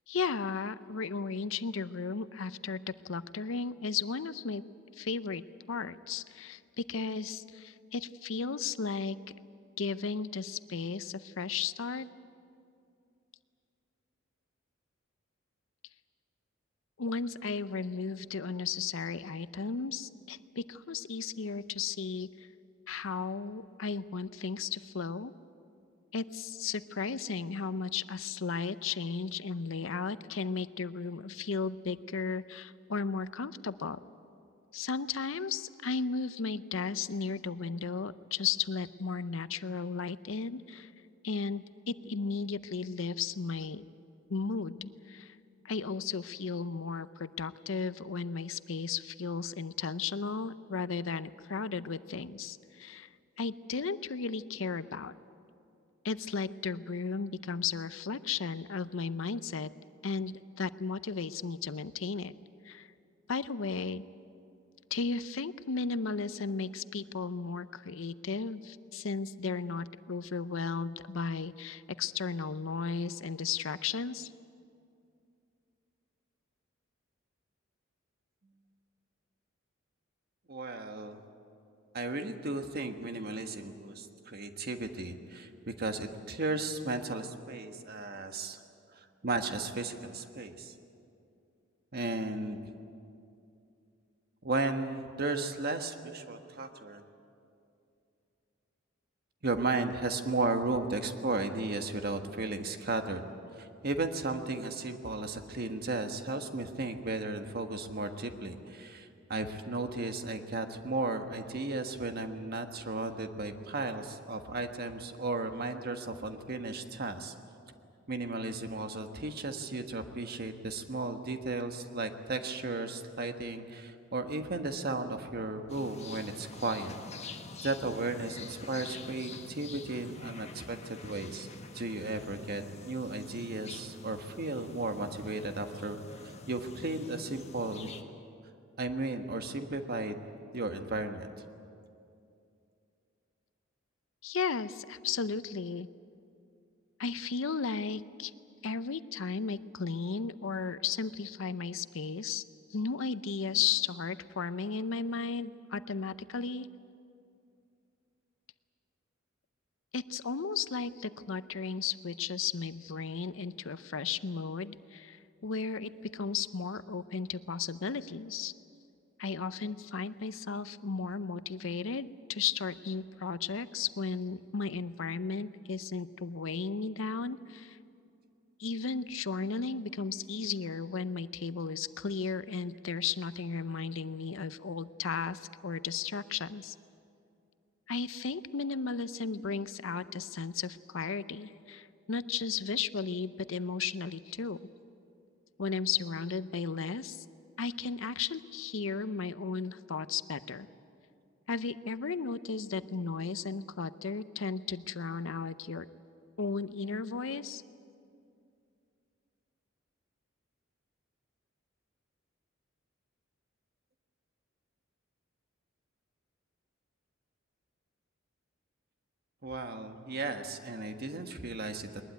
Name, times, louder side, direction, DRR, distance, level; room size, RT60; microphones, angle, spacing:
voice 1, 0.1-2.8 3.0-4.6 4.9-5.4 5.7-9.2 9.8-12.1 17.0-22.3 22.9-25.3 26.1-34.0 34.7-40.9 41.2-43.8 44.3-45.4 45.6-53.1 53.4-55.1 56.0-59.7 60.0-62.3 62.6-62.9 63.3-64.1 64.9-74.3 144.2-145.9 147.0-148.3 148.6-152.4 152.7-156.7 159.9-168.5 169.2-177.8 178.6-186.7 187.9-194.6 195.6-197.2 197.6-200.7 201.5-205.9 206.4-207.6, left 5 dB, 75° left, 15 dB, 0.6 m, -35 dB
voice 2, 80.5-81.2 81.9-88.6 89.2-90.7 91.9-92.6 94.4-97.0 99.4-103.2 103.6-117.3 118.1-126.9 127.2-131.5 131.7-136.0 136.2-137.9 138.8-140.2 140.5-141.3 155.5-155.9 219.4-222.0, right 2 dB, 50° right, 7 dB, 1.5 m, -35 dB
sound 1, 125.7-138.0, left 3 dB, 35° left, 1.3 m, -47 dB
21.5 x 20.5 x 9.4 m, 2.5 s
head